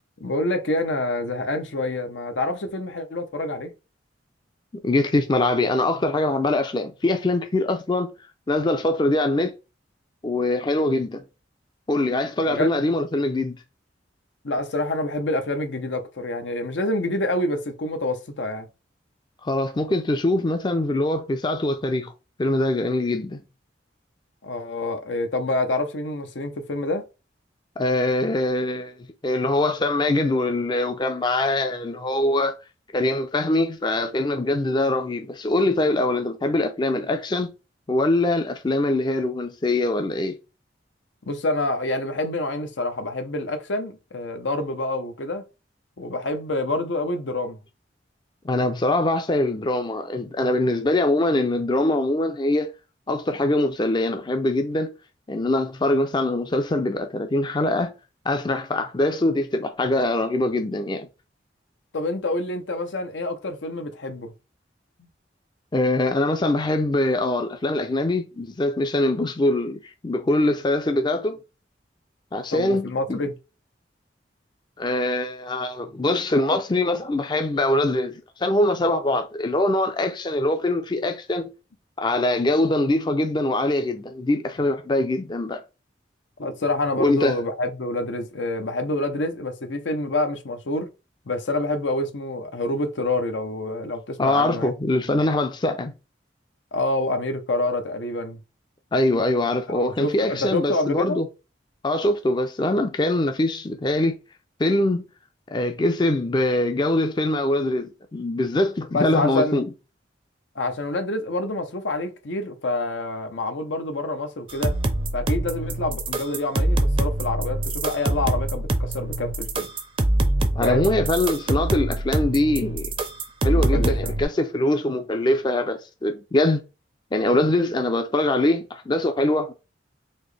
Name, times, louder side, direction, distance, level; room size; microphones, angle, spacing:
voice 1, 0.2-3.7 12.5-12.8 14.4-18.7 24.4-27.0 41.3-45.4 46.0-47.6 61.9-64.3 72.5-73.4 86.4-90.9 91.3-94.7 96.7-98.4 99.7-101.2 108.9-109.6 110.6-114.7 115.1-119.7 120.6-120.9 123.4-124.1, left 2 dB, 85° left, 0.8 m, -27 dB
voice 2, 4.8-8.1 8.5-9.5 10.2-11.2 11.9-13.6 19.4-22.1 22.4-23.4 27.8-32.6 32.9-37.5 37.9-40.4 48.4-52.7 53.1-54.9 55.3-57.9 58.3-61.1 65.7-71.4 72.3-73.2 74.8-81.5 82.0-85.6 87.0-87.3 94.2-95.9 98.9-101.3 101.8-104.2 104.6-105.1 105.5-109.7 120.5-122.9 123.4-126.6 127.1-129.5, left 2 dB, 25° left, 0.4 m, -23 dB
sound 1, 114.5-124.2, right 1 dB, 30° right, 0.5 m, -24 dB
4.3 x 2.9 x 3.2 m
head